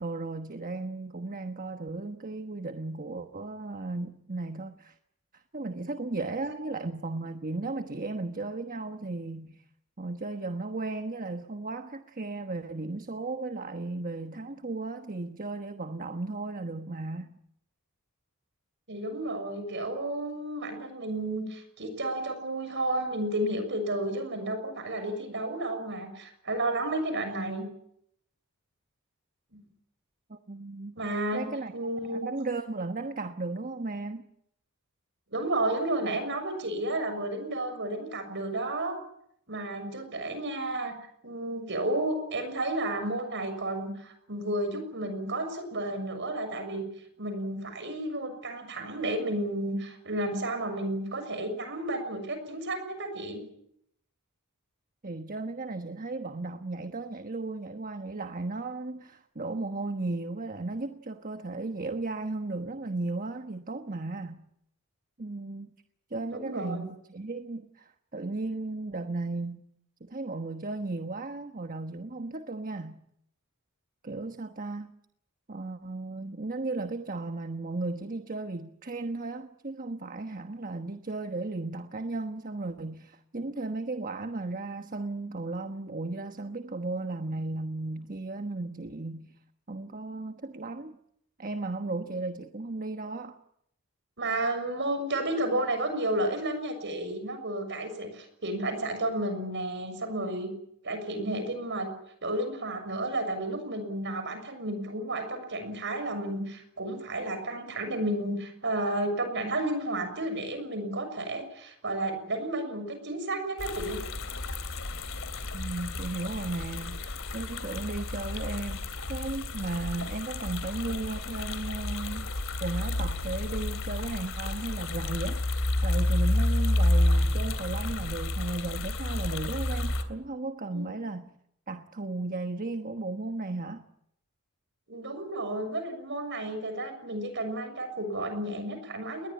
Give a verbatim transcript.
rồi rồi chị đang cũng đang coi thử cái quy định của này thôi. Nhưng mình chị thấy cũng dễ á, với lại một phần là chị nếu mà chị em mình chơi với nhau thì ờ, chơi dần nó quen, với lại không quá khắt khe về điểm số với lại về thắng thua á, thì chơi để vận động thôi là được mà. Thì đúng rồi, kiểu bản thân mình chỉ chơi cho vui thôi, mình tìm hiểu từ từ chứ mình đâu có phải là đi thi đấu đâu mà phải lo lắng mấy cái đoạn này. Ừ. Mà Mấy cái này ừm, đánh đơn lẫn đánh cặp được đúng không em? đúng rồi, giống như hồi nãy em nói với chị á, là vừa đánh đơn vừa đánh cặp được đó. Mà chưa kể nha, ừm, kiểu em thấy là môn này còn vừa giúp mình có sức bền nữa, là tại vì mình phải luôn căng thẳng để mình làm sao mà mình có thể nhắm bên một cách chính xác nhất đó chị. Thì chơi mấy cái này chị thấy vận động nhảy tới nhảy lui nhảy qua nhảy lại nó đổ mồ hôi nhiều, với lại nó giúp cho cơ thể dẻo dai hơn được rất là nhiều á, thì tốt mà. Ừ. Chơi mấy cái Đúng này rồi. chị tự nhiên đợt này chị thấy mọi người chơi nhiều quá, hồi đầu chị cũng không thích đâu nha, kiểu sao ta, ờ, nó như là cái trò mà mọi người chỉ đi chơi vì trend thôi á, chứ không phải hẳn là đi chơi để luyện tập cá nhân, xong rồi dính thêm mấy cái quả mà ra sân cầu lông, ủa như ra sân pickleball làm này làm kia á, nên chị không có thích lắm. Em mà không rủ chị là chị cũng không đi đâu á. Mà môn chơi pickleball này có nhiều lợi ích lắm nha chị. Nó vừa cải thiện phản xạ cho mình nè, xong rồi cải thiện hệ tim mạch, độ linh hoạt nữa, là tại vì lúc mình nào bản thân mình cũng phải trong trạng thái là mình cũng phải là căng thẳng để mình ờ, trong trạng thái linh hoạt chứ, để mình có thể gọi là đánh bên một cái chính xác nhất đó chị. Ừ, chị hiểu rồi nè, em cũng định đi chơi với em. Thế mà em có cần phải mua thêm ờ, quần áo tập để đi chơi với hàng không, hay là giày á? Giày thì mình mang giày chơi cầu lông là được, hoặc là giày thể thao là được đúng không em? Cũng không có cần phải là đặc thù giày riêng của bộ môn này hả? Đúng rồi, với lại môn này người ta mình chỉ cần mang trang phục gọn nhẹ nhất, thoải mái nhất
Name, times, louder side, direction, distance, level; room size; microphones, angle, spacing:
voice 1, 0.0-5.0 5.3-9.6 10.0-17.4 30.3-31.0 31.3-31.7 32.1-34.2 55.0-64.4 65.2-65.7 66.1-69.6 70.0-73.0 74.0-74.9 75.5-89.3 89.7-91.0 91.4-93.4 115.5-122.3 122.6-125.4 125.8-131.3 131.7-133.9, right 2 dB, 40° right, 1.2 m, -35 dB
voice 2, 18.9-27.7 29.5-29.7 31.0-31.5 31.7-32.3 35.3-39.0 39.5-40.9 41.2-46.9 47.2-53.4 66.3-66.8 94.2-100.5 100.8-101.9 102.2-114.0 130.7-130.9 134.9-139.3, right 1 dB, 55° right, 6.6 m, -32 dB
sound 1, 113.6-130.0, left 1 dB, 65° left, 2.9 m, -30 dB
21.0 x 20.0 x 10.0 m
head